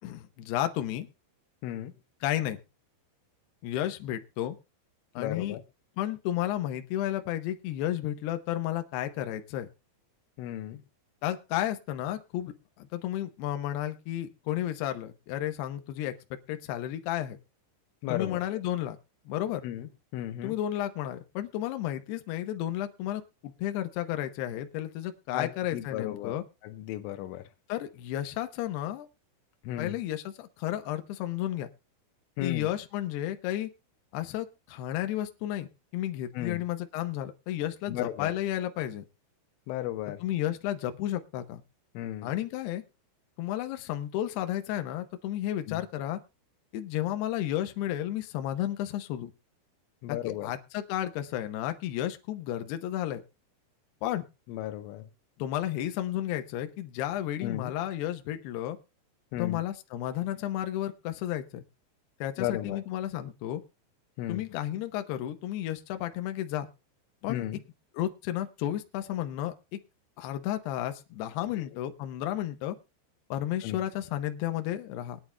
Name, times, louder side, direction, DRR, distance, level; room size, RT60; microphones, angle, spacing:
voice 1, 0.0-1.1 2.2-2.6 3.6-4.6 5.1-5.6 6.0-9.7 11.2-16.1 16.5-17.4 18.1-19.0 19.3-19.6 20.4-26.4 27.7-29.1 29.8-31.7 32.4-33.7 34.1-35.7 35.9-39.0 40.2-41.6 42.2-42.8 43.4-46.2 46.7-49.3 50.1-53.2 54.0-54.2 55.4-58.8 59.4-61.6 62.2-63.6 64.3-66.7 67.2-67.4 67.9-69.8 70.2-72.8 73.3-75.2, left 12 dB, 75° left, 7 dB, 2.6 m, -32 dB
voice 2, 1.6-1.9 5.2-5.6 10.4-10.8 18.0-18.6 19.6-20.6 25.3-26.3 26.6-27.4 29.6-30.0 32.4-32.7 36.4-36.6 37.9-38.3 39.7-40.2 42.0-42.3 45.7-45.8 50.0-50.5 54.5-55.1 57.4-57.7 59.3-59.6 62.4-62.8 64.2-64.4 67.3-67.6 71.6-71.7 73.6-73.8, left 13 dB, 90° left, 7 dB, 3.5 m, -35 dB
22.5 x 9.4 x 2.2 m, 0.28 s
omnidirectional pair, 5.5 m